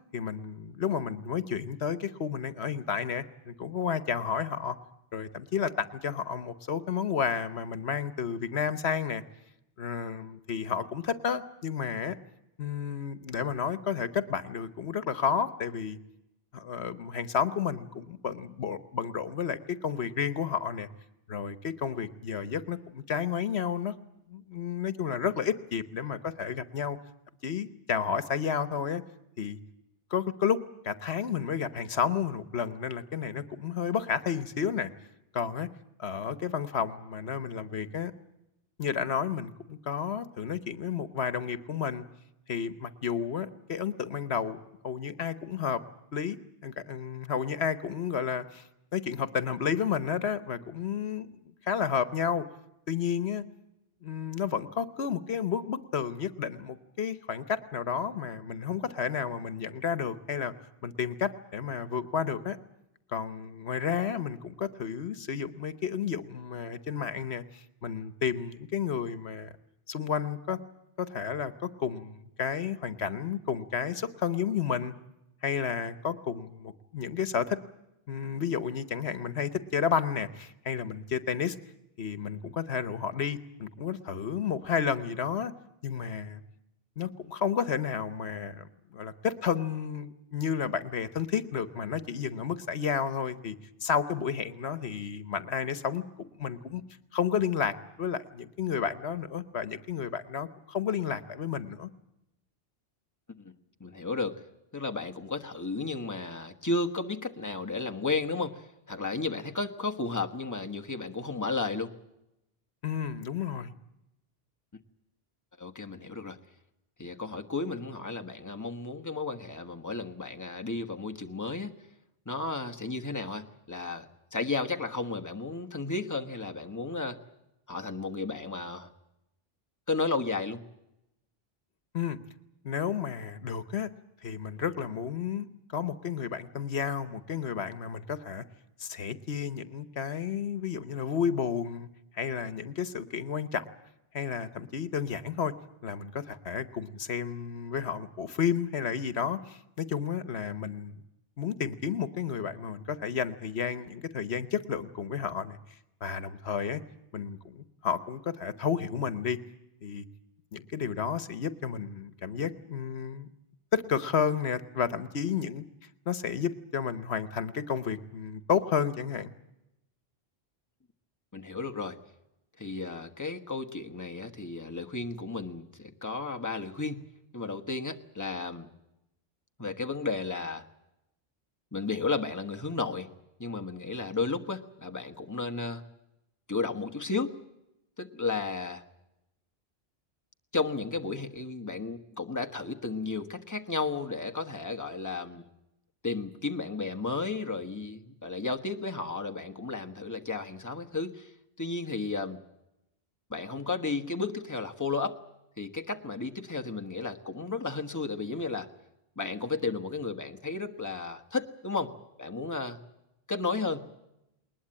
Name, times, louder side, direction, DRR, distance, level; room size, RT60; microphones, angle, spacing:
voice 1, 0.1-4.8 5.1-9.2 9.8-12.2 12.6-16.0 16.5-20.9 21.3-23.9 24.3-27.0 27.4-29.0 29.4-29.6 30.1-34.9 35.3-35.7 36.0-38.1 38.8-42.0 42.5-45.8 46.1-48.6 48.9-51.4 51.6-52.4 52.9-53.4 54.0-60.5 60.8-62.6 63.1-69.5 69.9-70.6 71.0-74.9 75.4-77.6 78.1-81.6 82.0-85.5 85.8-86.4 87.0-93.5 93.8-96.0 96.4-96.8 97.1-101.9 112.8-113.7 131.9-132.2 132.6-133.9 134.2-138.4 138.8-141.9 142.1-143.7 144.1-145.5 145.8-151.0 151.4-155.6 156.0-156.8 157.1-159.4 159.8-160.0 160.5-163.3 163.7-165.6 166.1-169.3, left 7 dB, 80° left, 13 dB, 1.3 m, -31 dB
voice 2, 103.8-104.3 104.7-111.9 115.6-116.4 117.0-121.7 122.2-127.2 127.7-128.9 129.9-130.6 171.3-172.0 172.6-177.1 177.3-178.7 179.6-180.6 181.7-183.1 183.4-185.8 186.5-187.4 188.0-188.8 190.5-195.4 196.0-201.3 201.6-202.4 203.3-205.2 205.6-208.7 209.2-211.9 212.2-212.8 213.3-213.9, left 3 dB, 15° left, 4 dB, 1.3 m, -33 dB
21.0 x 20.0 x 8.7 m, 0.87 s
omnidirectional pair, 1.1 m